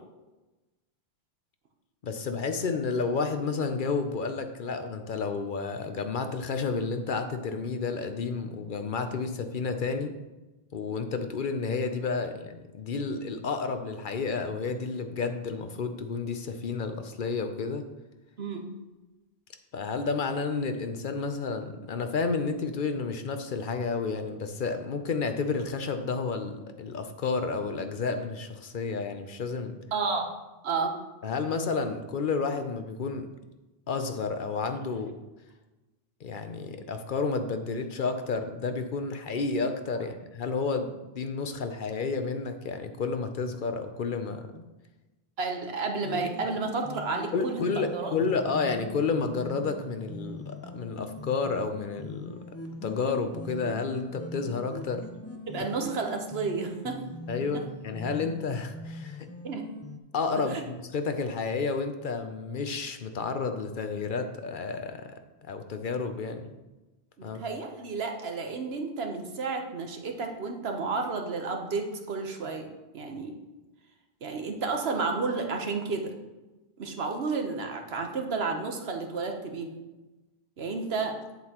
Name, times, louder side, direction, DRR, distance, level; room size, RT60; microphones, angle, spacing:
voice 1, 2.0-10.2 10.7-17.8 19.7-29.8 31.2-33.3 33.9-35.2 36.2-44.6 47.3-52.4 52.8-55.0 57.3-59.3 60.1-65.1 65.4-66.5 67.2-67.4, left 4 dB, 60° left, 7 dB, 0.7 m, -31 dB
voice 2, 29.9-30.3 30.6-30.9 45.4-47.6 47.9-48.1 55.5-57.0 59.4-59.6 60.5-60.6 67.2-72.7 72.9-73.3 74.2-76.1 76.8-79.7 80.6-81.1, right 4 dB, 75° right, 3 dB, 1.2 m, -31 dB
sound 1, 46.0-60.0, left 2 dB, 20° left, 0.5 m, -42 dB
8.5 x 7.8 x 2.9 m, 1.1 s
omnidirectional pair, 1.1 m